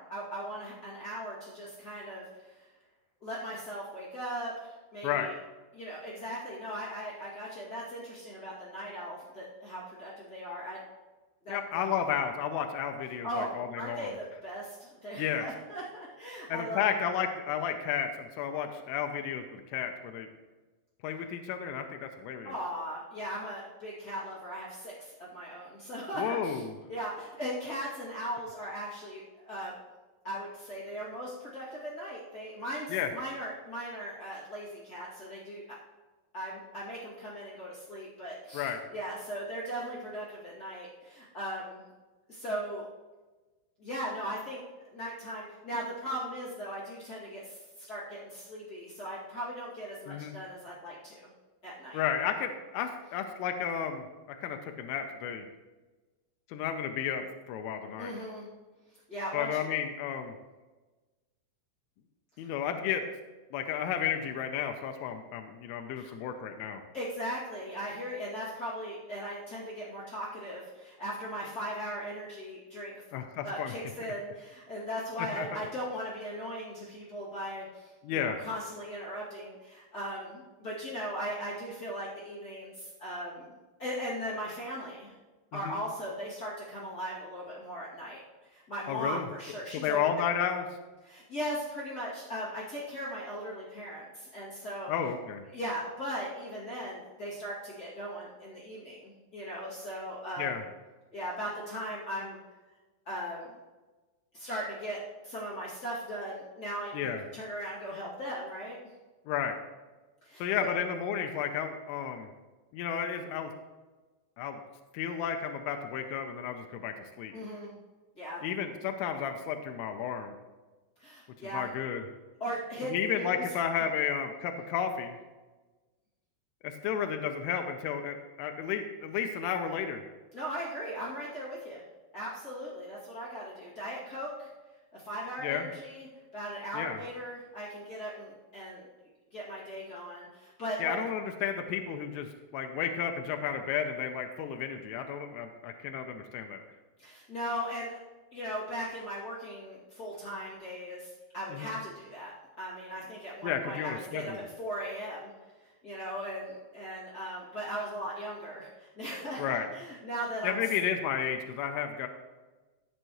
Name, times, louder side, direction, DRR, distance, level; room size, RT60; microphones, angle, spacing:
voice 1, 0.0-2.6 3.2-5.3 5.7-10.8 11.4-11.9 13.2-13.5 13.7-17.0 21.2-21.3 22.4-26.6 26.9-29.7 30.2-35.6 36.3-41.8 42.3-42.9 43.8-44.6 44.9-51.3 51.6-52.0 58.0-58.5 59.1-59.6 62.4-62.5 65.9-66.1 66.9-72.9 73.4-85.2 85.5-90.1 91.0-94.9 95.5-100.6 101.1-102.4 103.0-103.5 104.3-108.8 110.2-110.7 117.3-117.7 118.1-118.4 121.0-121.7 122.4-123.4 130.3-131.8 132.1-134.5 134.9-136.1 136.3-138.9 139.3-140.9 147.0-148.0 148.3-155.3 155.6-160.6, equal, 40° left, -8 dB, 1.4 m, -38 dB
voice 2, 11.5-14.1 15.2-15.5 16.5-20.3 21.0-22.5 26.2-26.8 32.9-33.1 38.5-38.8 50.1-50.3 51.9-54.0 54.4-55.5 56.5-58.1 59.3-60.3 62.4-63.1 63.5-66.8 73.1-73.8 75.2-75.5 78.0-78.4 85.5-85.8 88.9-89.3 89.7-90.7 94.9-95.4 100.4-100.6 106.9-107.2 109.3-109.6 110.4-112.3 112.7-113.5 114.4-114.6 114.9-117.4 118.4-120.4 121.5-122.0 122.8-125.2 126.6-130.0 135.4-135.7 136.7-137.0 140.8-146.6 151.5-151.7 153.4-154.4 159.4-159.7 160.4-162.1, left 8 dB, 85° left, 5 dB, 3.1 m, -32 dB
14.5 x 6.7 x 3.1 m, 1.2 s
omnidirectional pair, 5.9 m